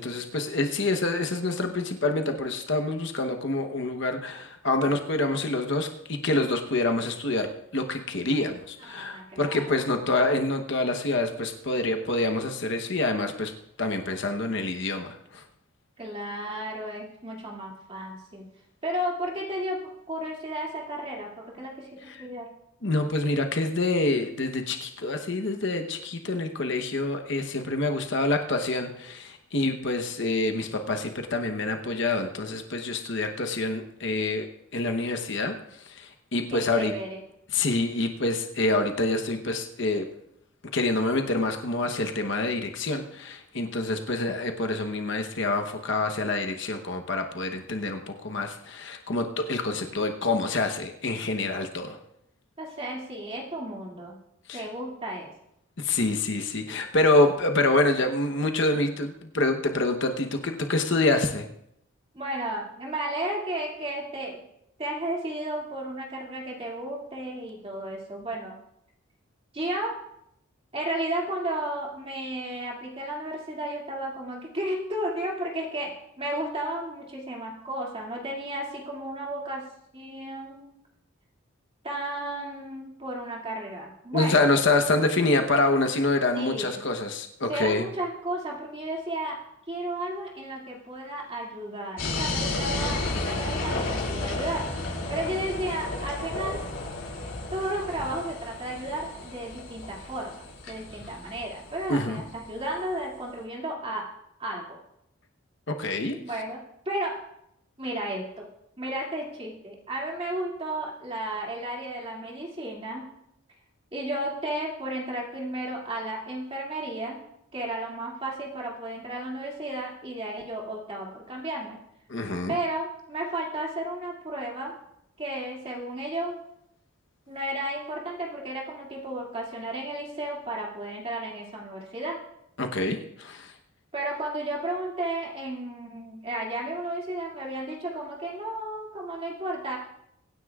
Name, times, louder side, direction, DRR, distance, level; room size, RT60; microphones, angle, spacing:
voice 1, 0.0-13.5 13.8-15.4 22.1-22.2 22.8-34.5 34.7-35.5 35.9-36.9 37.5-40.1 40.7-52.0 54.5-54.7 55.8-61.5 84.1-87.9 101.9-102.2 105.7-106.2 122.1-122.5 132.6-133.5, left 2 dB, 55° left, 4 dB, 1.0 m, -26 dB
voice 2, 8.8-9.8 16.0-18.5 18.8-19.8 20.1-22.5 36.5-37.2 52.6-54.2 54.5-55.3 62.1-64.4 64.8-68.5 69.5-69.9 70.7-75.9 76.2-79.6 79.9-80.8 81.8-84.5 86.3-86.8 87.5-89.4 89.7-94.6 95.1-96.6 97.5-104.0 104.4-104.8 106.1-106.6 106.9-107.2 107.8-108.5 108.8-113.1 113.9-117.2 117.5-121.8 122.5-124.7 125.2-126.4 127.3-132.2 133.9-139.8, right 1 dB, 25° right, -2 dB, 2.4 m, -33 dB
sound 1, 92.0-102.7, left 2 dB, 80° left, 5.3 m, -33 dB
24.0 x 9.8 x 2.4 m, 0.78 s
head